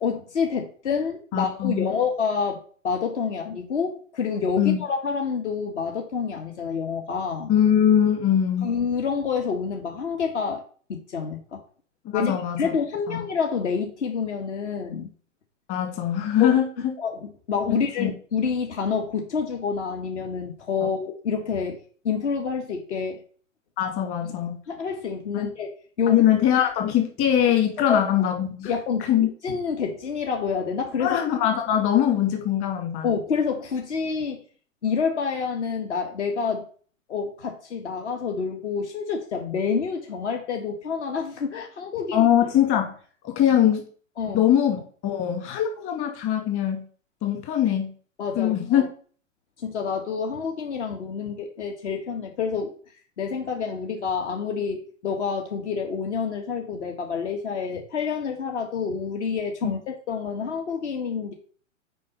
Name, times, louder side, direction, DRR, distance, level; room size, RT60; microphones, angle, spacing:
voice 1, 0.0-7.5 8.6-10.6 10.9-11.6 12.1-15.1 16.4-16.6 17.0-21.8 22.0-23.2 24.7-25.7 26.0-26.2 27.8-28.0 28.6-31.2 33.0-34.4 34.8-36.7 37.1-42.3 44.2-44.4 48.2-48.9 49.6-61.3, left 6 dB, 60° left, 3 dB, 1.6 m, -28 dB
voice 2, 1.3-1.9 4.6-4.8 7.5-8.7 12.0-12.7 13.1-13.2 15.7-16.7 18.0-18.1 23.8-24.6 25.3-25.5 26.1-28.7 29.1-29.3 31.0-33.1 42.1-42.9 43.2-43.8 44.3-46.8 47.2-47.9 48.4-48.8 59.6-59.7, left 10 dB, 35° left, 3 dB, 2.2 m, -22 dB
6.3 x 5.1 x 5.6 m, 0.43 s
figure-of-eight pair, 110°, 39 cm